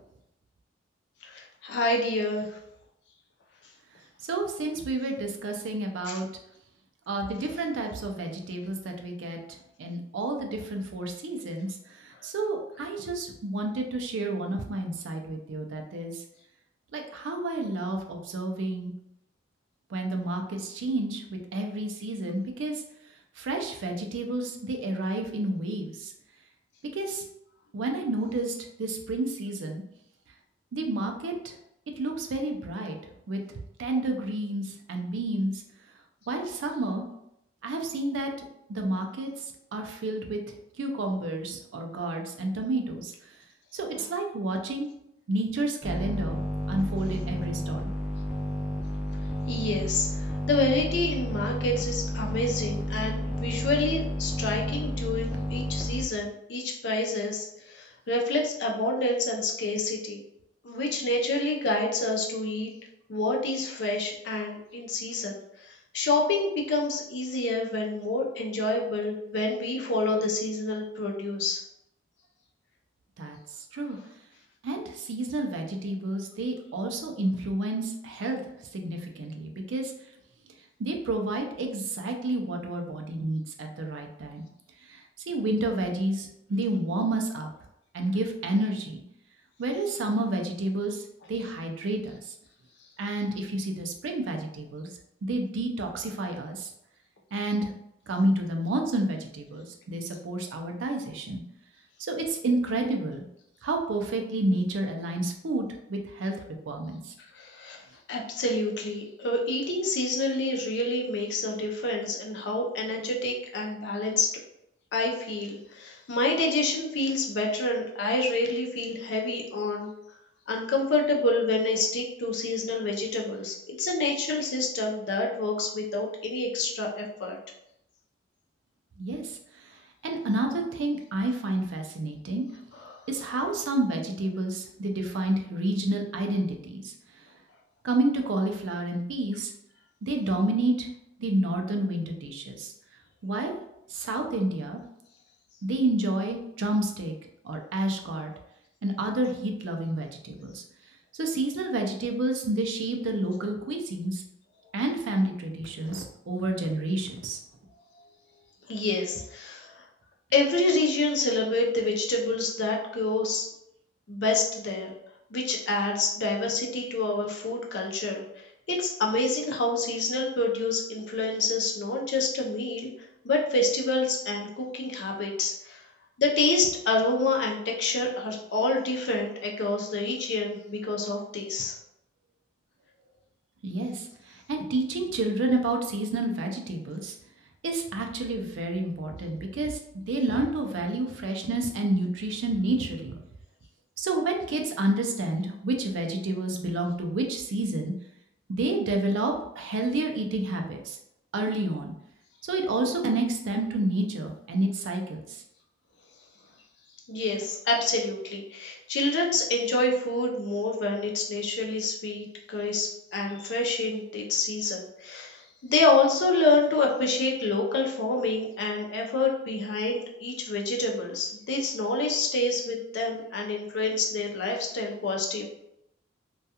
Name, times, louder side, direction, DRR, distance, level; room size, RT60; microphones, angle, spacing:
voice 1, 1.2-2.5 6.1-6.2 49.5-50.1 50.4-60.2 60.6-62.7 63.1-71.6 107.3-107.8 108.1-114.3 114.9-119.9 120.5-127.4 132.8-133.0 158.7-159.8 160.3-163.5 164.1-164.9 165.3-168.2 168.7-172.9 173.2-175.8 176.2-181.7 207.1-225.4, left 2 dB, 65° left, 0 dB, 0.5 m, -27 dB
voice 2, 4.2-6.3 7.1-9.4 9.8-16.2 16.9-18.9 19.9-22.8 23.4-26.1 26.9-27.2 27.7-29.8 30.7-31.5 32.0-33.0 33.3-33.4 33.8-35.5 36.3-37.0 37.6-38.3 38.7-39.5 39.7-43.1 43.7-44.9 45.3-46.4 46.7-47.9 73.2-73.4 73.7-74.0 74.6-78.4 78.7-79.9 80.8-84.5 84.9-85.0 85.3-87.5 87.9-89.0 89.6-91.0 91.3-92.3 93.0-94.9 95.2-96.7 97.3-97.7 98.1-101.4 102.0-103.2 103.6-106.4 106.7-107.1 129.0-129.4 130.0-132.5 133.1-136.9 137.8-139.5 140.0-140.9 141.2-142.7 143.2-143.6 143.9-144.8 145.6-147.1 147.4-148.3 148.8-150.6 151.1-154.2 154.7-157.4 183.6-187.1 187.6-193.1 194.0-197.9 198.5-201.0 201.3-201.9 202.4-205.4, right 2 dB, 90° right, 4 dB, 0.4 m, -30 dB
sound 1, 45.8-56.1, equal, 5° right, 0.3 m, -31 dB
2.3 x 2.3 x 2.7 m, 0.79 s
head